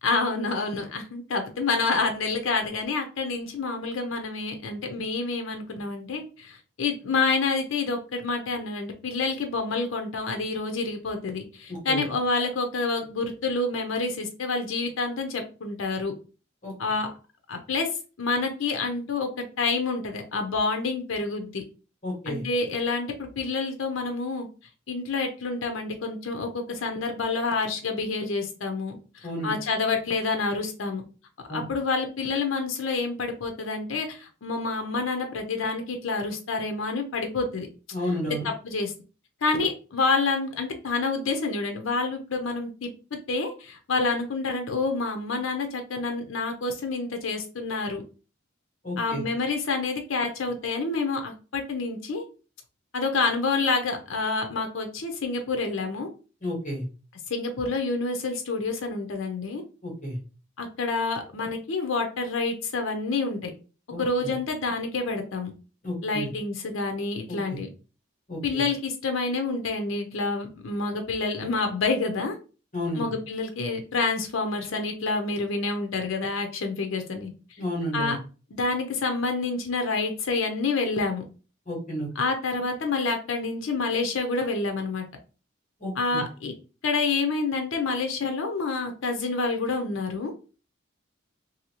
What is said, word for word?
అవునవును. కాపోతే మనం ఆరు నెలలు కాదు గానీ, అక్కడి నుంచి మామూలుగా మనమే అంటే మేమేమనుకున్నామంటే, ఇద్ మా ఆయన అయితే ఇదొక్కటి మాటే అన్నారంటే, పిల్లలకి బొమ్మలు కొంటాం. అది ఈరోజు ఇరిగిపోతది. ఓకే. కానీ వాళ్ళకొక గుర్తులు, మెమోరీస్ ఇస్తే వాళ్ళు జీవితాంతం చెప్పుకుంటారు. ఓకే. ఆహ్, ప్లస్ మనకి అంటూ ఒక టైమ్ ఉంటది. ఆ బాండింగ్ పెరుగుద్ది. ఓకే. అంటే ఎలా అంటే ఇప్పుడు పిల్లలతో మనము ఇంట్లో ఎట్లుంటామండి కొంచెం ఒక్కొక్క సందర్భాల్లో హార్ష్‌గా బిహేవ్ చేస్తాము. ఆహ్, అవునండి. చదవట్లేదు అని అరుస్తాము. అవును. అప్పుడు వాళ్ళ పిల్లల మనసులో ఏం పడిపోతదంటే, అమ్మో! మా అమ్మ, నాన్న ప్రతిదానికి ఇట్లా అరుస్తారేమో అని పడిపోతది. అవునండి. అంటే అవును. తప్పు చేస్తే. కానీ వాళ్ళన్ అంటే తన ఉద్దేశం చూడండి. వాళ్ళు ఇప్పుడు మనం తిప్పితే వాళ్ళనుకుంటారంటే, ఓహ్! మా అమ్మ, నాన్న చక్కగా నన్ నా కోసం ఇంత చేస్తున్నారు. ఆ ఓకే. మెమోరీస్ అనేది క్యాచ్ అవుతాయని మేము అప్పటి నుంచి అదొక అనుభవంలాగా ఆహ్, మాకొచ్చి సింగపూరెళ్ళాము. ఓకే. సింగపూర్‌లో యూనివర్సల్ స్టూడియోస్ అని ఉంటదండి. ఓకే. అక్కడ మనకి వాటర్ రైడ్స్ అవన్నీ ఉంటాయి. ఒక ఓకే. రోజంతా దానికే పెడతాము. ఓకే అండి. లైటింగ్స్ గానీ ఓకే. ఇట్లాంటివి. ఓకే. పిల్లలకి ఇష్టమైనవి ఉంటాయండి. ఇట్లా మగ పిల్లలు మా అబ్బాయి గదా! అవునండి. మగ పిల్లలకి ట్రాన్స్‌ఫార్మర్స్ అని ఇట్లా మీరు వినే ఉంటారు గదా! యాక్షన్ ఫిగర్స్ అని. అవునండి. ఆహ్, అవును. దానికి సంబంధించిన రైడ్స్ అయన్నీ వెళ్ళాము. ఓకే అండి. ఓకే. ఆ తర్వాత మళ్ళీ అక్కడి నుంచి మలేషియా గూడా వెళ్ళామనమాట. ఓకే. ఆహ్, ఇక్కడ ఏమైందంటే మలేషియాలో మా కజిన్ వాళ్ళు గూడా ఉన్నారు.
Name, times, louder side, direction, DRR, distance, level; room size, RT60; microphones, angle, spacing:
voice 1, 0.0-16.1 16.8-17.1 17.5-17.9 18.2-21.6 22.3-24.5 24.9-31.0 31.5-37.7 38.3-38.9 39.4-48.0 49.0-52.2 52.9-56.1 57.3-59.6 60.6-63.5 64.0-65.5 66.0-67.7 68.4-72.4 72.9-77.3 77.9-78.2 78.5-81.2 82.2-85.0 86.0-86.5 86.8-90.3, left 3 dB, 75° left, 5 dB, 0.6 m, -28 dB
voice 2, 11.7-12.0 16.6-16.7 22.0-22.4 29.2-29.5 31.5-31.6 37.9-38.5 48.8-49.2 56.4-56.8 59.8-60.2 63.9-64.3 65.8-66.3 67.3-67.6 68.3-68.6 72.7-73.1 77.6-78.2 81.6-82.1 85.8-86.2, equal, 40° left, -3 dB, 1.4 m, -32 dB
2.7 x 2.6 x 2.8 m, 0.34 s
head